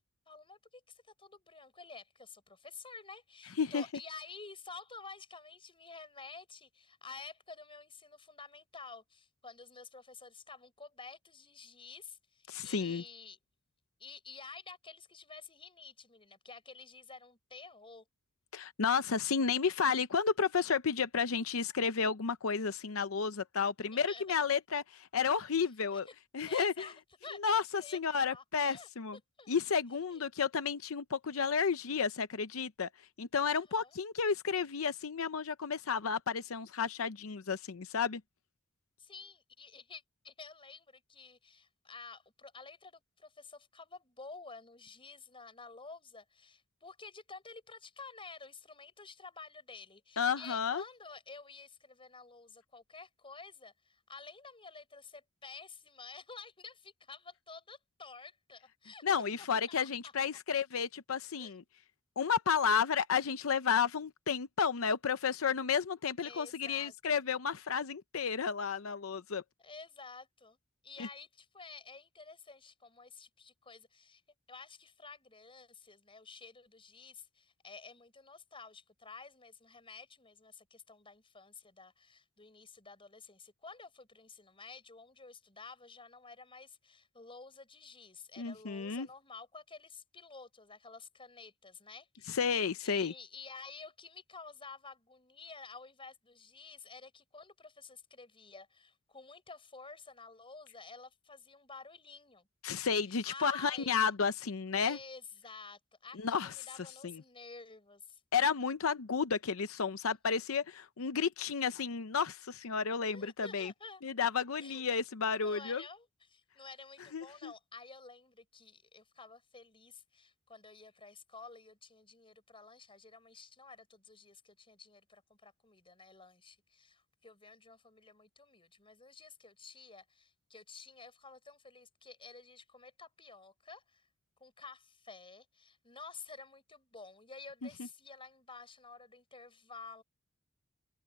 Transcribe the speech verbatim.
Falo: "Mas por que que você tá todo branco?" Ele: "É, porque eu sou professor, né". Então e aí isso automaticamente me remete à época do meu ensino fundamental, quando os meus professores ficavam cobertos de giz, Sim. e e e ai daqueles que tivessem rinite, menina, porque aquele giz era um terror. Nossa, sim, nem me fale. Quando o professor pedia pra gente escrever alguma coisa assim na lousa, tal, primeiro que minha letra era horrível. Exato, Nossa senhora, igual. péssimo. E segundo, que eu também tinha um pouco de alergia, você acredita? Então era um Aham. pouquinho que eu escrevia assim, minha mão já começava a aparecer uns rachadinhos assim, sabe? Sim, e e eu lembro que a o pro a letra do professor ficava boa no giz, na na lousa, porque de tanto ele praticar, né, era o instrumento de trabalho dele. E aí Aham. quando eu ia escrever na lousa qualquer coisa, além da minha letra ser péssima, ela ainda ficava toda torta. Não, e fora que a gente, pra escrever, tipo assim, uma palavra, a gente levava um tempão, né? O professor, no mesmo tempo, ele conseguiria Exato. escrever uma frase inteira lá na lousa. Exato. E aí, tipo, é é interessante como esse tipo de coisa eu acho que fragrâncias, né, o cheiro do giz é é muito nostálgico, traz mesmo remete mesmo a essa questão da infância, da do início da adolescência. E quando eu fui para o ensino médio, onde eu estudava, já não era mais lousa de giz, era lousa Uhum. normal com aqueles pilotos, aquelas canetas, né. Sei, sei. E e aí o que me causava agonia, ao invés do giz, era que quando o professor escrevia com muita força na lousa, ela fazia um barulhinho. Sei, de tipo Ai arranhado assim, né? exato, aquilo me Nossa, dava nos sim. nervos. Era muito agudo aquele som, sabe? Parecia um gritinho assim. Nossa senhora, eu lembro também. Me dava agonia esse Não barulho. era não era muito bom não. Aí eu lembro que eu ficava feliz quando eu ia para a escola e eu tinha dinheiro para lanchar. Geralmente não era todos os dias que eu tinha dinheiro para comprar comida, né, lanche, porque eu venho de uma família muito humilde, mas nos dias que eu tinha que eu tinha, eu ficava tão feliz, porque era dia de comer tapioca com café. Nossa, era muito bom. E aí eu descia lá embaixo na hora do intervalo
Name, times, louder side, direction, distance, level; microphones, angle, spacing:
voice 1, 0.3-13.4 14.0-18.1 23.9-24.2 25.9-26.0 26.5-26.9 27.2-28.9 29.4-29.5 30.1-30.2 33.4-33.9 39.0-59.0 59.8-60.1 61.4-61.6 66.2-67.2 69.6-70.6 70.8-74.2 74.5-92.3 92.8-102.5 102.7-104.1 104.8-108.2 113.1-114.3 114.6-114.8 115.4-134.1 134.4-140.0, left 4 dB, 25° left, 6.0 m, -51 dB
voice 2, 12.5-13.0 18.5-26.1 26.3-26.9 27.4-29.2 29.5-32.9 33.2-38.2 50.2-50.8 59.0-61.6 62.2-69.4 71.0-71.1 88.4-89.1 92.3-93.1 102.6-105.0 106.1-106.5 107.0-107.2 108.3-113.7 114.0-115.8 117.1-117.5, left 6 dB, 85° left, 0.7 m, -32 dB
head